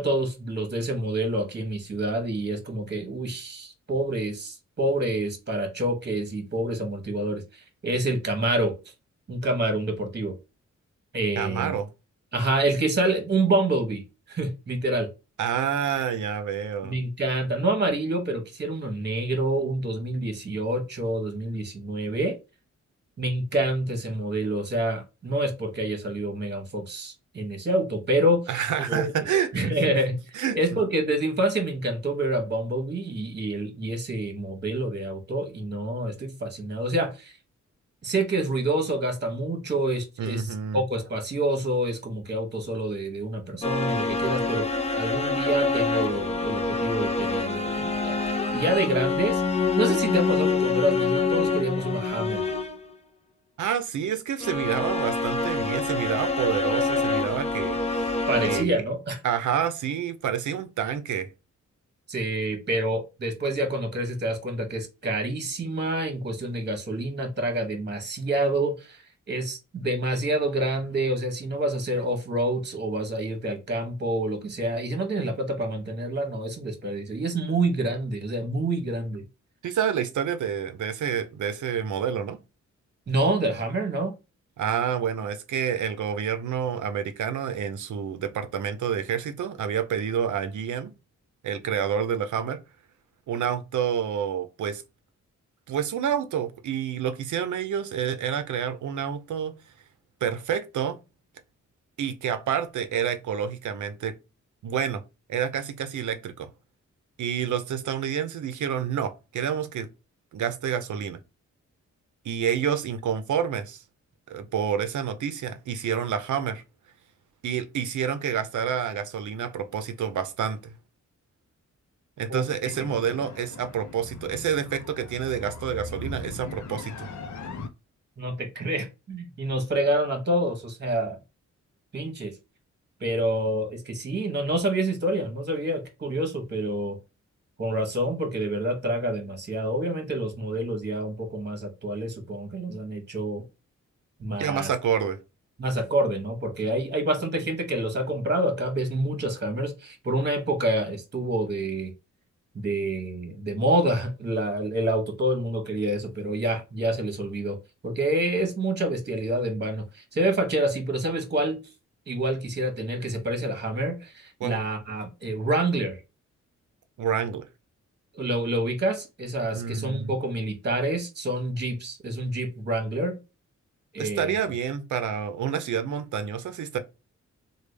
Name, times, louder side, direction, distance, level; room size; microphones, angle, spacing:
voice 1, 0.0-8.7 9.3-10.3 11.1-11.7 12.3-14.0 14.3-15.1 16.8-22.3 23.2-29.1 29.5-30.2 30.5-37.3 38.0-44.7 44.9-48.2 48.5-49.4 49.8-52.4 58.3-59.2 62.1-69.0 69.3-79.2 83.1-84.1 122.3-122.4 122.9-123.0 128.2-131.2 131.9-132.3 133.0-137.0 137.6-143.4 144.2-144.7 145.6-151.9 152.5-157.6 157.8-161.6 162.1-166.0 168.1-173.2 173.9-174.3, right 1 dB, 35° right, 1.0 m, -27 dB
voice 2, 11.4-11.9 15.4-17.0 28.5-29.9 30.3-30.6 40.2-40.8 53.6-58.2 58.4-58.8 59.2-61.3 79.6-82.4 84.6-90.9 91.4-92.6 93.3-94.8 95.7-99.5 100.2-101.0 102.0-104.2 104.6-105.0 105.3-106.5 107.2-109.9 110.3-111.2 112.2-113.8 114.3-116.6 117.4-120.7 122.2-127.1 144.4-145.2 164.4-164.6 167.0-167.4 169.5-170.1 174.0-176.8, right 8 dB, 85° right, 0.6 m, -28 dB
sound 1, 43.6-52.9 54.4-58.6, left 4 dB, 20° left, 0.5 m, -26 dB
sound 2, 122.7-127.7, left 2 dB, 75° left, 0.6 m, -39 dB
3.4 x 2.3 x 3.2 m
wide cardioid pair, 105°, 29 cm